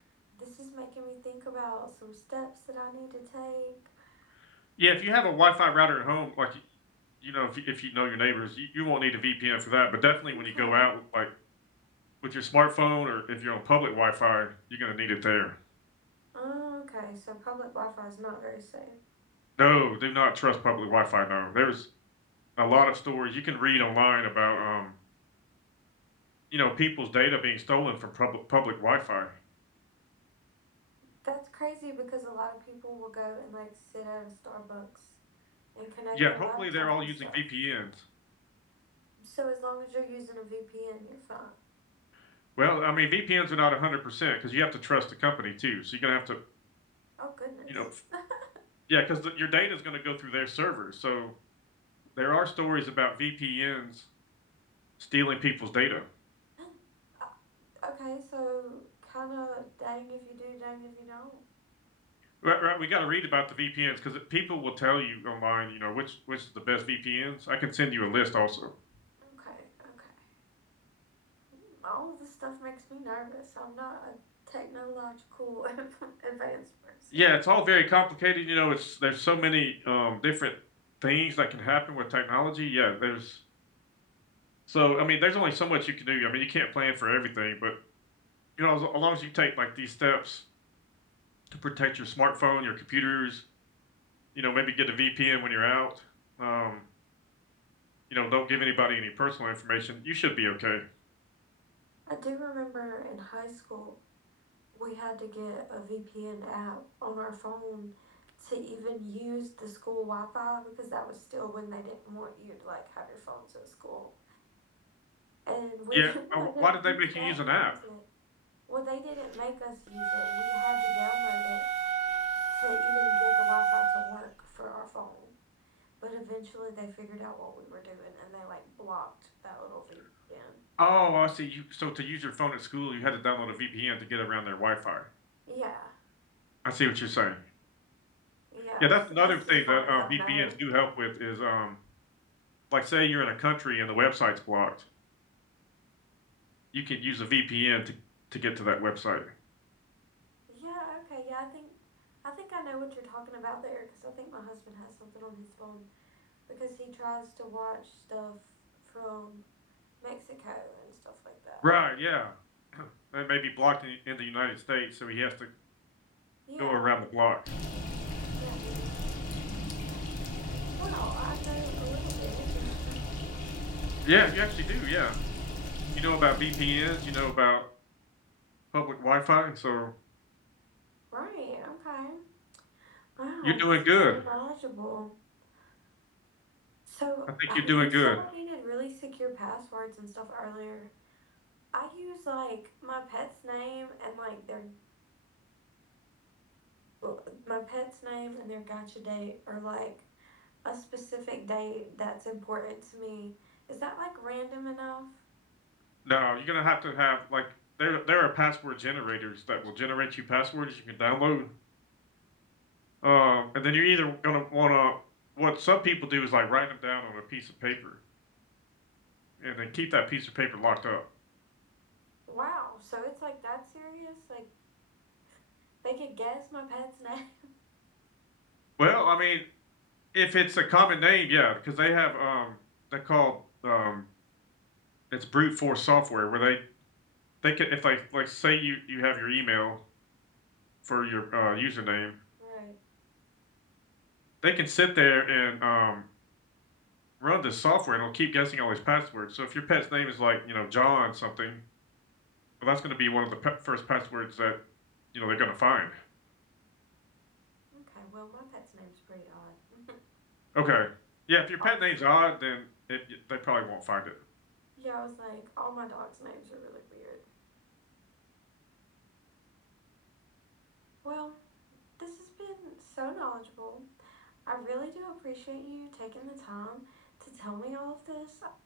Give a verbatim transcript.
This is making me think about some steps that I need to take. Yeah, if you have a Wi-Fi router at home, like, you know, if you, if you know your neighbors, you, you won't need a V P N for that. But definitely when you go Okay. out, like with your smartphone or if you're on public Wi-Fi, you're gonna need it there. Oh, okay. So public Wi-Fi is not very safe. No, do not trust public Wi-Fi. No, there's a lot of stories you can read online about, um, you know, people's data being stolen from public public Wi-Fi. That's crazy because a lot of people will go and like sit at a Starbucks and connect Yeah, their hopefully they're laptop all and using stuff. V P Ns. So as long as you're using a V P N, you're fine. Well, I mean, V P Ns are not one hundred percent because you have to trust the company too. So you're gonna have to, Oh you know, goodness. yeah, because your data is gonna go through their servers. So there are stories about V P Ns stealing people's data. Uh, Okay, so kind of dang if you do, dang if you don't. Right, right. We got to read about the V P Ns because people will tell you online, you know, which which is the best V P Ns. I can send you a list also. Okay, okay. All of this stuff makes me nervous. I'm not a technological advanced person. Yeah, it's all very complicated. You know, it's there's so many um, different things that can happen with technology. Yeah, there's so I mean, there's only so much you can do. I mean, you can't plan for everything, but you know, as, as long as you take like these steps to protect your smartphone, your computers, you know, maybe get a V P N when you're out. Um, you know, don't give anybody any personal information. You should be okay. I do remember in high school, we had to get a V P N app on our phone to even use the school Wi-Fi because that was still when they didn't want you to like have your phones at school. And we Yeah. uh, had Why to did they make you use an app? use it. Well, they didn't make us use it. We had to download it to even get the Wi-Fi to work for our phone. But eventually they figured out what we were doing and they like blocked that little V P N. Oh, I see. You so to use your phone at school, you had to download a V P N to get around their Wi-Fi. Yeah, I see what you're saying. yeah. Yeah, that's So another this is thing that something uh, I've V P Ns never. do help with is um, like say you're in a country and the website's blocked, you can use a V P N to to get to that website. Yeah, okay, yeah. I think I think I know what you're talking about there because I think my husband has something on his phone because he tries to watch stuff from Mexico and stuff like that. Right. Yeah. It may be blocked in, in the United States, so he has to go Yeah, around the block. yeah. He Well, I know a little bit. Yeah, you actually do. Yeah. You know about V P Ns. You know about public Wi-Fi. So Right, okay. you're Wow, this doing is so good. knowledgeable. So, I think you're I, doing you said good. I needed really secure passwords and stuff earlier. I use like my pet's name and like their well, my pet's name and their gotcha date or like a specific date that's important to me. Is that like random enough? No, you're gonna have to have like there. There are password generators that will generate you passwords you can download. Um, and then you're either gonna wanna what some people do is like write them down on a piece of paper and then keep that piece of paper locked up. Wow, so it's like that serious? Like they could guess my pet's name? Well, I mean, if it's a common name, yeah, because they have um, they're called um, it's brute force software where they they can if they like say you you have your email for your uh, username, Right. they can sit there and um, run this software and it'll keep guessing all these passwords. So if your pet's name is like you know John something, well that's going to be one of the pe- first passwords that you know they're going to find. Okay, well my pet's name's pretty odd. Okay, yeah, if your pet name's odd, then it, they probably won't find it. Yeah, I was like, all my dogs' names are really weird. Well, this has been so knowledgeable. I really do appreciate you taking the time to tell me all of this.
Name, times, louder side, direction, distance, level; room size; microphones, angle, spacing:
voice 1, 0.3-4.2 10.3-10.9 16.3-19.0 31.2-34.9 35.8-37.4 39.2-41.5 47.2-47.8 48.1-48.5 56.6-56.8 57.1-57.3 57.8-61.4 69.2-70.1 71.5-74.2 74.5-77.0 102.1-103.9 104.7-114.1 115.5-118.0 118.7-121.7 122.5-125.3 126.0-129.1 129.4-130.0 130.3-130.6 135.5-136.0 138.5-138.9 139.2-139.4 139.7-140.5 150.5-151.7 152.2-155.9 156.5-158.4 158.9-159.4 160.0-161.6 166.5-166.9 168.4-170.2 170.5-173.0 181.1-182.3 182.8-183.8 184.1-185.1 185.6-185.7 186.9-190.9 191.7-194.8 197.0-205.1 222.3-224.5 225.3-225.4 225.8-227.5 242.4-242.8 257.7-260.0 261.6-261.8 264.8-267.2 271.0-271.4 272.0-278.5, right 3 dB, 90° right, 0.9 m, -39 dB
voice 2, 4.8-6.5 7.2-11.3 12.3-15.5 19.6-21.9 22.6-24.9 26.5-29.3 36.2-37.9 42.6-46.4 47.7-47.8 48.9-51.3 52.2-53.9 55.1-56.0 62.4-68.7 77.1-80.5 81.0-83.4 84.7-87.7 88.6-90.4 91.6-93.4 94.4-95.9 96.4-96.8 98.1-100.9 115.9-117.7 130.8-135.0 136.6-137.4 138.8-140.0 140.3-141.8 142.7-144.7 146.7-147.9 148.3-149.2 161.6-162.3 162.7-162.9 163.1-165.3 166.6-167.4 174.0-175.1 175.9-177.6 178.7-179.9 183.4-184.2 187.7-188.2 206.1-207.4 207.8-211.5 213.0-214.9 215.4-217.9 219.4-221.0 228.8-229.4 230.1-232.6 233.1-233.4 233.6-234.0 235.3-236.6 237.4-239.8 240.9-242.1 244.4-246.0 247.2-251.6 252.6-254.5 255.1-256.0 260.5-260.9 261.3-263.0 263.3-264.1, left 5 dB, 75° left, 0.6 m, -27 dB
sound 1, 119.9-124.2, right 8 dB, 40° right, 0.4 m, -28 dB
sound 2, 167.5-177.3, left 1 dB, 50° left, 0.8 m, -35 dB
4.3 x 2.3 x 4.7 m
head